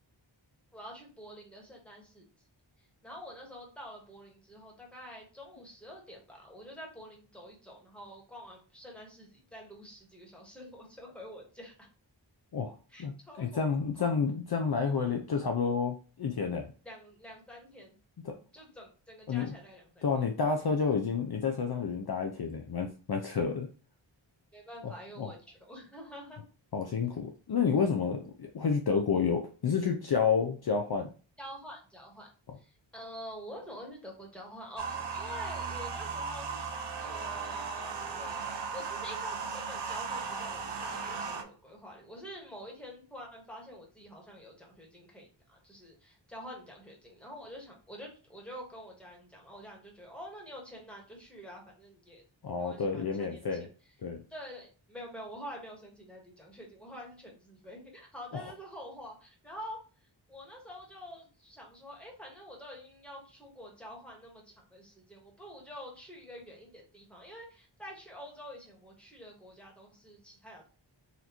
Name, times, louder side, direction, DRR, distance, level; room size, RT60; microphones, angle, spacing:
voice 1, 0.7-2.2 3.0-11.9 12.9-13.6 14.0-14.1 16.8-18.0 18.5-20.2 24.5-26.4 31.4-32.3 32.6-52.2 52.6-53.7 54.3-59.8 60.3-70.7, equal, ahead, -1 dB, 1.4 m, -47 dB
voice 2, 13.0-16.7 18.2-18.3 19.3-19.6 20.0-23.7 24.8-24.9 25.2-25.3 26.7-31.1 32.5-32.6 52.4-53.7 54.0-54.2 58.3-58.4, left 5 dB, 55° left, 3 dB, 0.5 m, -30 dB
sound 1, 34.8-41.4, right 5 dB, 60° right, 0.6 m, -37 dB
4.1 x 2.6 x 2.9 m, 0.37 s
wide cardioid pair, 70°, 48 cm